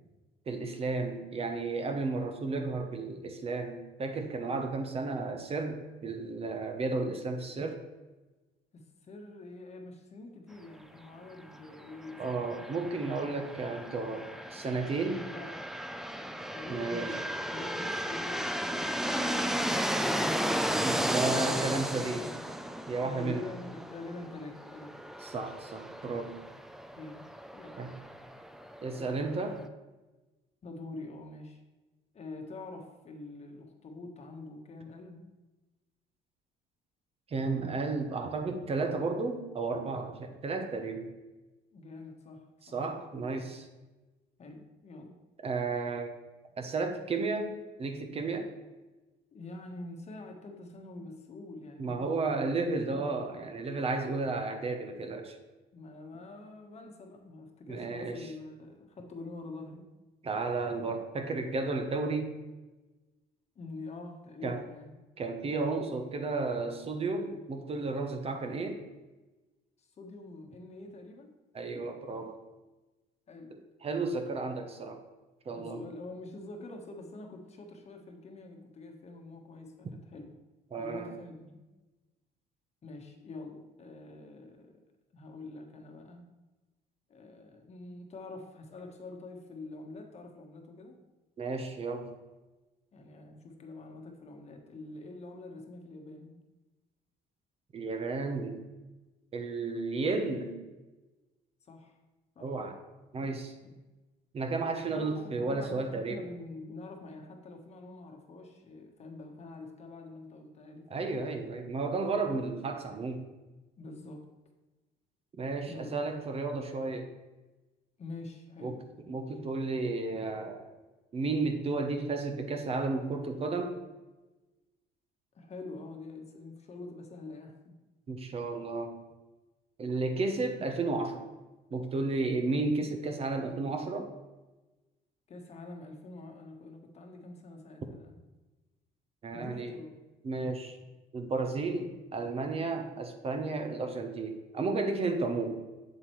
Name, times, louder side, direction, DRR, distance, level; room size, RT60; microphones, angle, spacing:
voice 1, 0.5-7.8 12.2-15.3 16.7-17.2 20.8-22.3 22.9-23.4 25.2-26.4 27.8-27.9 28.8-29.6 37.3-41.1 42.6-43.7 45.4-46.1 46.6-48.5 51.8-55.4 57.7-58.3 60.2-62.3 64.4-64.6 65.2-68.8 71.5-72.4 73.5-75.0 75.5-75.8 80.7-81.1 91.4-92.1 97.7-98.6 99.3-100.6 102.4-102.8 103.1-103.5 104.3-106.2 110.9-113.2 115.4-117.1 118.6-120.6 121.1-123.8 128.1-128.9 129.8-131.2 131.7-134.1 139.2-139.8 140.2-140.8 141.1-145.6, right 3 dB, 35° right, 6 dB, 0.9 m, -33 dB
voice 2, 8.7-12.6 15.3-15.6 16.2-21.4 23.0-24.9 26.9-27.8 30.6-31.6 32.1-35.2 41.7-42.8 44.4-45.2 49.3-53.3 55.7-59.9 63.5-64.9 69.8-71.3 73.3-73.6 75.5-80.3 80.8-81.6 82.8-84.8 85.1-86.3 87.1-91.0 92.9-96.4 101.6-102.0 102.3-102.5 103.2-103.3 103.6-103.8 104.9-111.1 113.8-114.2 115.7-115.9 118.0-118.8 125.3-127.7 135.3-138.2 139.3-139.9, left 2 dB, 40° left, 3 dB, 1.2 m, -46 dB
sound 1, 12.1-29.6, equal, ahead, 0.4 m, -35 dB
7.7 x 7.6 x 3.1 m, 1.1 s
cardioid pair, 110°, 17 cm